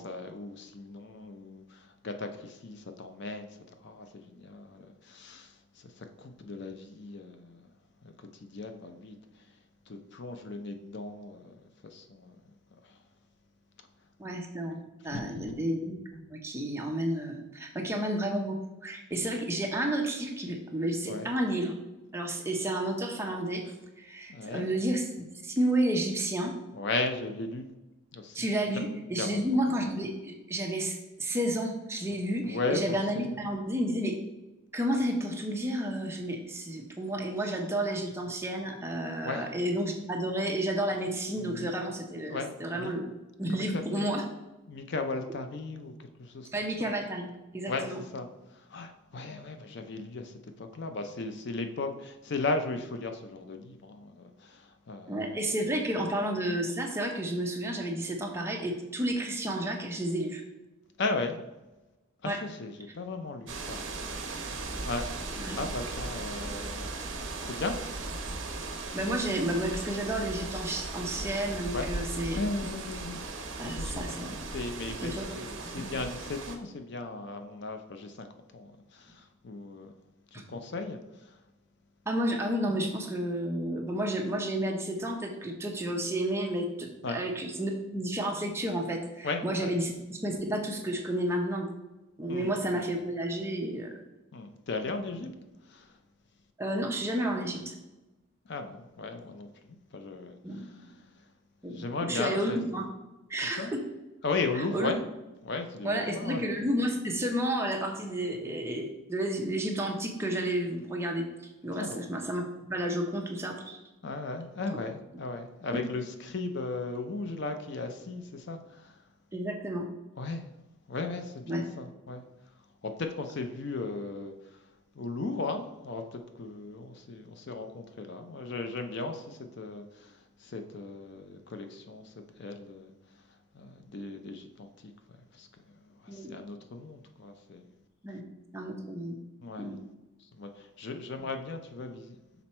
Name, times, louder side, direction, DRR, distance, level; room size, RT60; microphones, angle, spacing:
voice 1, 0.0-3.5 3.8-7.7 8.0-8.1 8.4-9.2 9.9-11.5 11.8-12.4 15.1-15.5 21.1-21.3 24.3-24.6 26.7-27.7 28.1-28.8 29.1-29.4 32.4-33.3 38.0-38.1 39.2-39.5 41.4-41.7 42.3-42.9 43.5-44.1 44.7-45.9 46.2-46.5 46.8-46.9 47.7-55.2 61.0-61.4 62.2-63.8 64.9-65.0 65.5-67.0 67.4-67.7 71.7-72.0 72.3-73.2 73.6-78.3 78.5-79.9 80.3-81.0 81.2-81.3 87.0-87.2 89.2-89.9 92.3-92.6 94.3-95.3 95.7-95.9 98.5-100.7 101.7-102.6 103.6-103.7 104.2-105.0 105.4-106.4 111.8-112.0 114.0-118.9 120.2-120.4 120.9-122.2 122.8-124.3 125.0-132.1 132.4-132.9 133.5-134.9 135.3-135.5 136.0-137.6 139.4-139.7 140.4-142.2, left 3 dB, 50° left, 6 dB, 0.5 m, -36 dB
voice 2, 14.2-18.6 18.8-21.7 22.1-23.6 24.0-26.5 28.3-34.1 34.7-43.0 43.4-44.2 46.5-48.0 55.1-60.4 62.2-62.4 65.4-65.6 68.9-72.4 73.6-74.4 75.0-75.3 75.8-75.9 80.3-80.6 82.1-91.7 92.2-94.0 96.6-97.8 100.4-100.9 101.6-102.8 103.3-103.8 104.5-104.9 105.8-112.4 112.7-113.8 119.3-119.8 121.5-121.6 136.1-136.3 138.0-138.2 138.5-139.1 139.6-139.8, right 1 dB, 10° right, 1 dB, 0.7 m, -31 dB
sound 1, 63.5-76.6, right 3 dB, 60° right, 1.0 m, -37 dB
6.1 x 4.0 x 4.3 m, 1.0 s
head